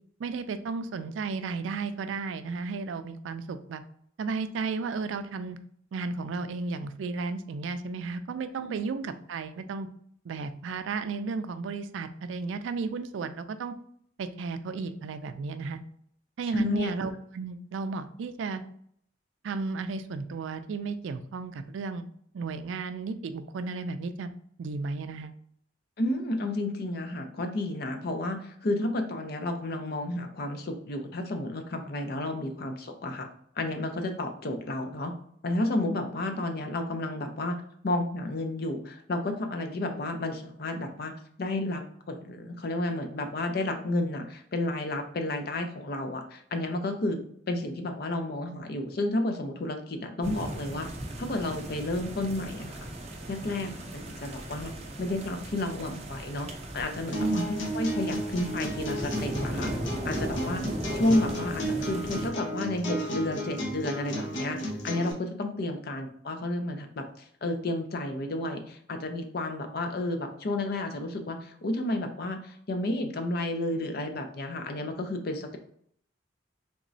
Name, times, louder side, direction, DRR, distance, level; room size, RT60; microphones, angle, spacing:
voice 1, 0.2-3.8 4.2-5.6 5.9-9.9 10.2-13.7 14.2-15.8 16.4-18.6 19.4-22.1 22.3-24.3 24.6-25.3 57.2-57.4, right 4 dB, 80° right, 10 dB, 0.3 m, -33 dB
voice 2, 16.5-16.9 26.0-33.3 33.6-35.1 35.4-37.6 37.8-41.1 41.4-47.2 47.5-50.9 51.2-52.9 53.3-56.5 56.7-59.7 60.0-60.6 60.9-75.6, left 1 dB, 55° left, 5 dB, 0.5 m, -31 dB
sound 1, 50.2-62.3, right 1 dB, 35° right, 0.6 m, -37 dB
sound 2, 57.1-65.1, right 1 dB, 80° left, 0.8 m, -33 dB
3.6 x 3.0 x 2.6 m, 0.66 s
head